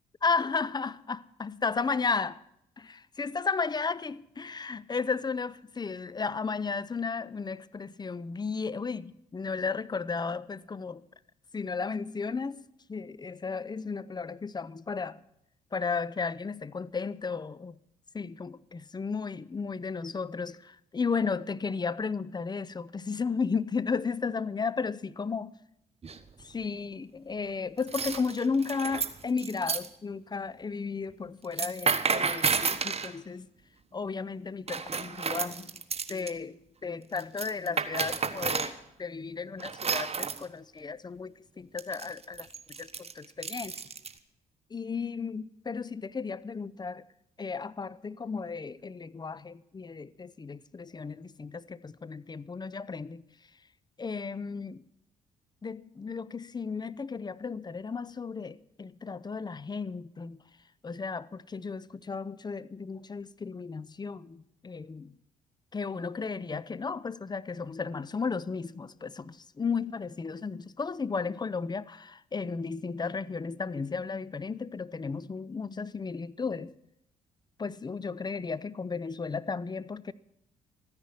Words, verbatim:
Estás amañada. Si estás amañada aquí. Esa es una, sí, eh, amañada es una, una expresión bien, uy, no la recordaba, pues como si no la mencionas, que esa es una palabra que usamos para, para que alguien esté contento, o- o- sí, como es muy, muy de nosotros. Y bueno, te quería preguntar eso precisamente, no sé si estás amañada, pero sí como sí, eh, pues porque como yo nunca he migrado, nunca he vivido por fuera de Colombia, entonces obviamente mi perspectiva de, de tanto de la ciudad como de, de vivir en una ciudad desconocida son muy distintas a, a- a las tuyas por tu experiencia. Y, pero sí te quería preguntar, eh, aparte como de el lenguaje y de decir expresiones distintas que pues con el tiempo uno ya aprende. em, de, de lo que sí me te quería preguntar era más sobre el trato de la gente, o sea, porque yo he escuchado mucho de, de mucha discriminación, eh, que uno creería que no, pues, o sea, que somos hermanos, somos los mismos, pues somos muy parecidos en muchas cosas, igual en Colombia, en distintas regiones también se habla diferente, pero tenemos mu- muchas similitudes. Pues yo creería que con Venezuela también, porque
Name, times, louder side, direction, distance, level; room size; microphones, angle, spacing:
voice 1, 0.2-2.4 3.2-11.0 11.5-15.2 15.7-17.8 18.1-25.5 26.4-33.5 33.9-35.8 36.1-43.8 44.7-47.0 47.4-53.2 54.0-54.8 55.6-60.4 60.8-65.2 65.7-76.7 77.6-80.1, left 5 dB, 25° left, 0.7 m, -34 dB
sound 1, 26.0-26.4 27.8-29.9 31.4-33.1 34.7-36.3 37.2-38.8 39.6-40.4 41.8-44.1, right 5 dB, 35° right, 1.2 m, -31 dB
14.5 x 10.0 x 7.6 m
hypercardioid pair, 45°, 18 cm